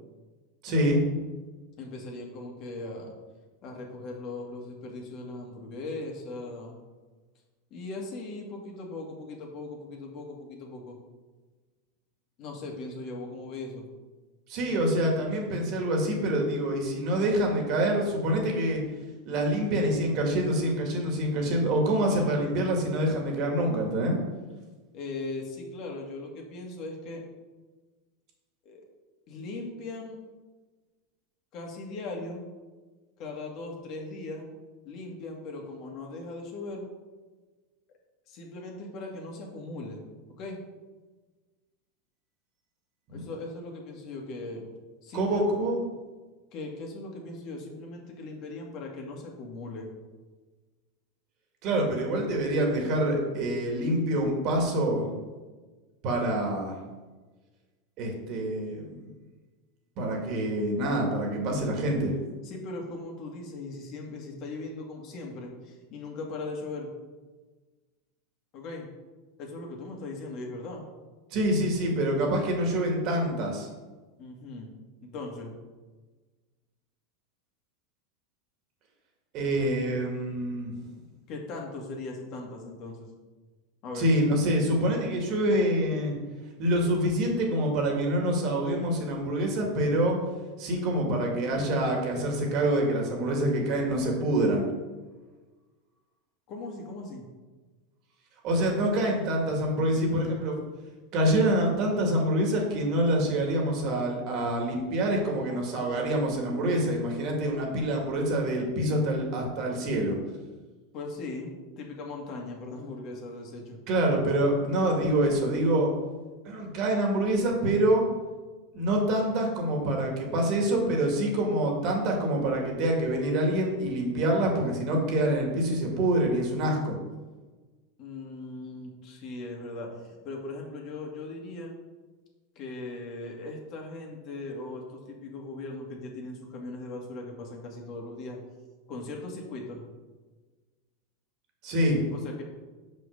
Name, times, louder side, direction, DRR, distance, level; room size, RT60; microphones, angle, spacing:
voice 1, 0.6-1.0 14.5-18.8 19.3-24.2 43.1-43.2 45.1-45.8 51.6-55.1 56.0-56.8 58.0-59.1 60.0-62.1 71.3-73.7 79.3-80.7 84.0-86.1 86.6-90.2 90.6-94.7 98.4-100.6 101.1-110.2 113.9-115.9 116.5-118.0 118.7-127.0 141.6-142.0, right 1 dB, 50° right, 1 dB, 2.2 m, -26 dB
voice 2, 1.8-3.1 3.6-6.8 7.7-11.0 12.4-13.8 22.1-22.4 24.9-27.2 28.7-28.8 29.3-30.2 31.5-32.4 33.2-34.5 34.9-36.9 38.3-40.0 40.4-40.6 43.1-44.6 45.0-45.5 46.5-49.9 62.4-66.9 68.5-68.9 69.4-70.8 74.2-74.7 75.0-75.5 81.3-83.1 83.8-84.1 96.5-97.3 110.9-111.5 111.8-113.8 128.0-131.7 132.6-138.4 138.9-139.9 142.1-142.4, left 2 dB, 50° left, 0 dB, 2.1 m, -39 dB
5.5 x 5.4 x 6.6 m, 1.3 s
supercardioid pair, 115°, 0 cm